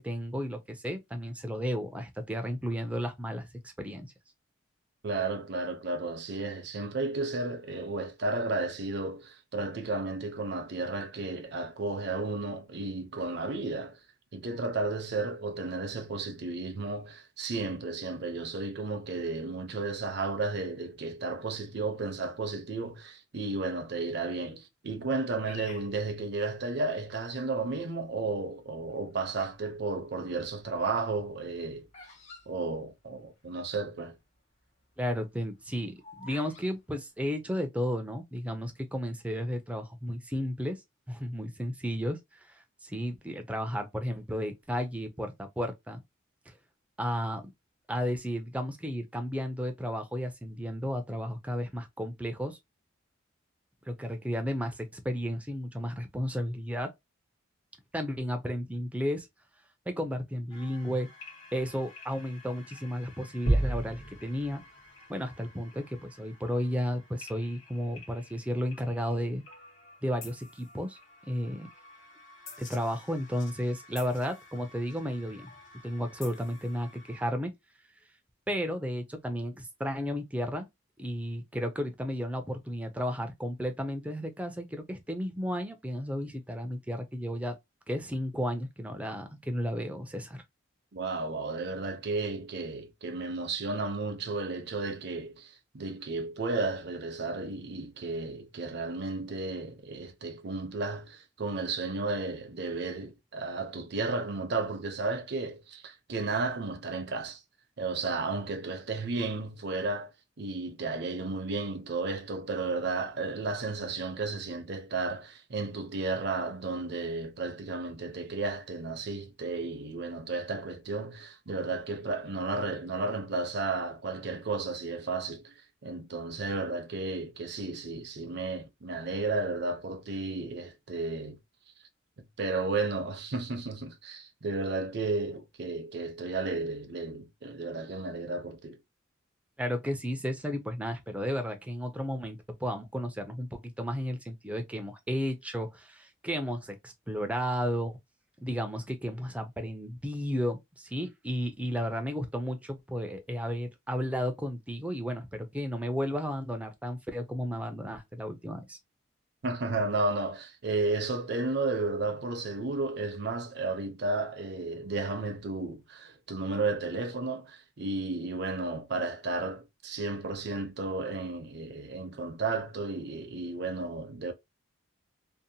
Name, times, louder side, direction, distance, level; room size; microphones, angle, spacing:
voice 1, 0.0-4.1 35.0-42.2 42.8-46.0 46.5-46.6 47.0-47.4 47.9-52.6 53.9-56.9 57.9-59.3 59.9-61.1 61.5-64.6 65.1-69.4 70.0-71.0 71.3-71.7 72.6-75.5 75.8-77.5 78.5-80.7 81.0-87.6 87.9-90.4 139.6-148.0 148.4-158.8, equal, 5° right, 0.4 m, -33 dB
voice 2, 5.0-14.0 14.3-31.9 32.5-34.1 90.9-107.4 107.8-110.1 110.4-125.5 125.8-131.4 132.2-138.8 159.4-174.3, right 3 dB, 55° right, 0.5 m, -33 dB
Bird vocalization bird call bird song, 25.4-26.9 27.6-28.0 28.8-29.7 30.0-33.4 33.7-33.8 34.0-34.3 34.8-36.7, left 3 dB, 35° left, 0.8 m, -50 dB
sound 1, 60.5-77.3, right 1 dB, 80° left, 1.1 m, -40 dB
2.6 x 2.1 x 2.7 m
head